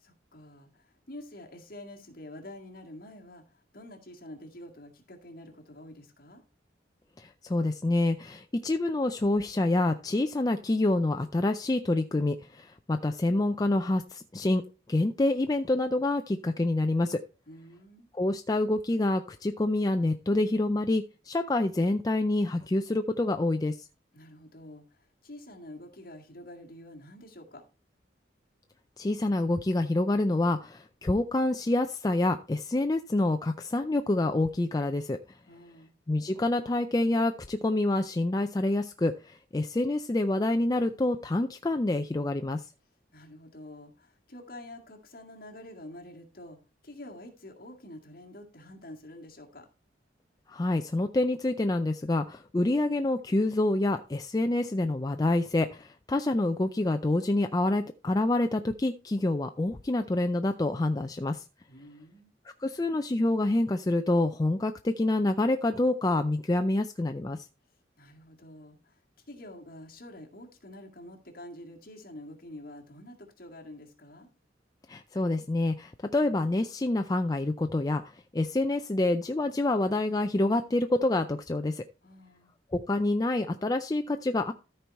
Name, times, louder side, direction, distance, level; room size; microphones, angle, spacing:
voice 1, 0.0-6.4 17.5-18.1 24.1-27.6 35.5-35.9 43.1-49.7 61.7-62.3 68.0-69.0 69.3-74.3 82.0-82.5, left 1 dB, 55° left, 2.0 m, -47 dB
voice 2, 7.2-14.6 14.9-17.2 18.1-23.9 29.0-35.2 36.1-42.6 50.5-61.4 62.6-67.4 74.9-81.8 82.7-84.5, left 2 dB, 20° left, 0.4 m, -27 dB
13.5 x 4.6 x 4.1 m
head